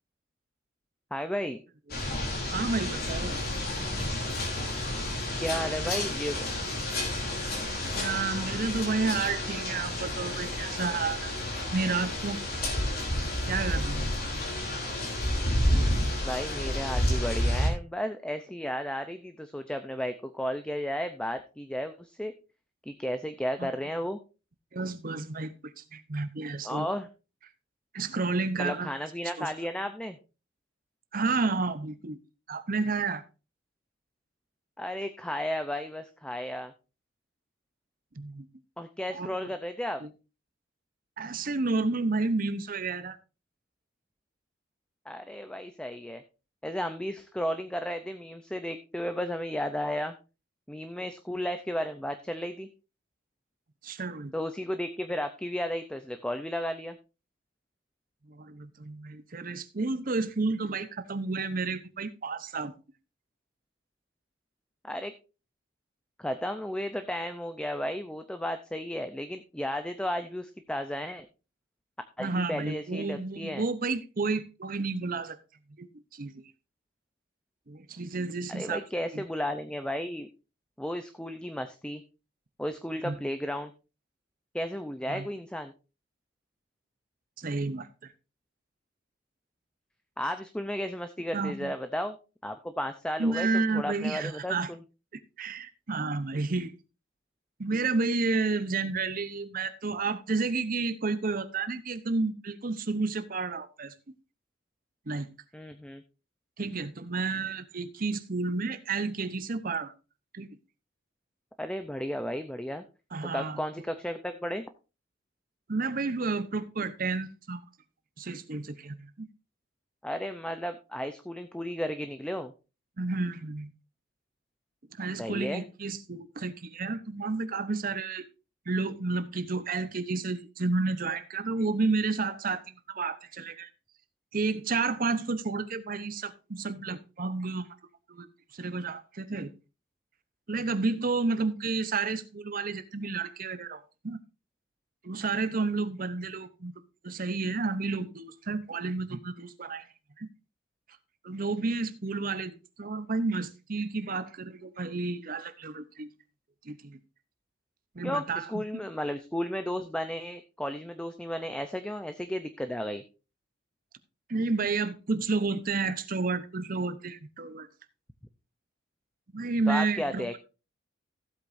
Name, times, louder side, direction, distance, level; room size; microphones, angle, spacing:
voice 1, 1.1-1.6 5.4-6.4 16.2-22.3 22.9-24.2 26.6-27.1 28.6-30.2 34.8-36.7 38.8-40.0 45.1-46.2 46.6-50.1 50.7-52.7 54.3-57.0 64.8-65.1 66.2-71.3 72.2-73.6 78.5-80.3 80.8-82.0 82.6-83.7 84.5-85.7 90.2-92.2 92.4-94.8 105.5-106.0 111.6-112.8 113.3-114.6 120.0-122.5 125.2-125.6 158.0-163.0 169.7-170.4, equal, 5° left, 0.6 m, -33 dB
sound 1, 1.9-17.7, left 1 dB, 55° left, 3.3 m, -30 dB
voice 2, 2.5-3.5 7.9-11.3 11.7-12.4 13.4-14.1 23.6-23.7 24.7-26.9 27.9-28.9 29.4-29.5 31.1-32.2 32.5-33.2 38.2-38.5 39.1-39.3 40.0-40.1 41.2-43.2 53.8-54.3 58.3-62.7 72.2-75.4 75.8-76.3 77.7-78.8 79.1-79.2 83.0-83.2 85.1-85.3 87.4-88.1 91.3-91.7 93.2-94.7 95.1-96.7 97.6-103.9 105.1-105.3 106.6-109.9 110.3-110.5 113.1-113.6 115.7-117.6 118.2-119.3 123.0-123.7 125.0-128.2 128.7-133.7 134.3-137.7 138.1-138.3 138.5-139.5 140.5-144.2 145.0-146.7 147.0-149.9 150.2-150.3 151.2-156.1 156.6-157.0 157.9-158.6 164.3-167.7 169.3-170.3, right 3 dB, 50° right, 0.8 m, -31 dB
15.5 x 8.2 x 2.6 m
head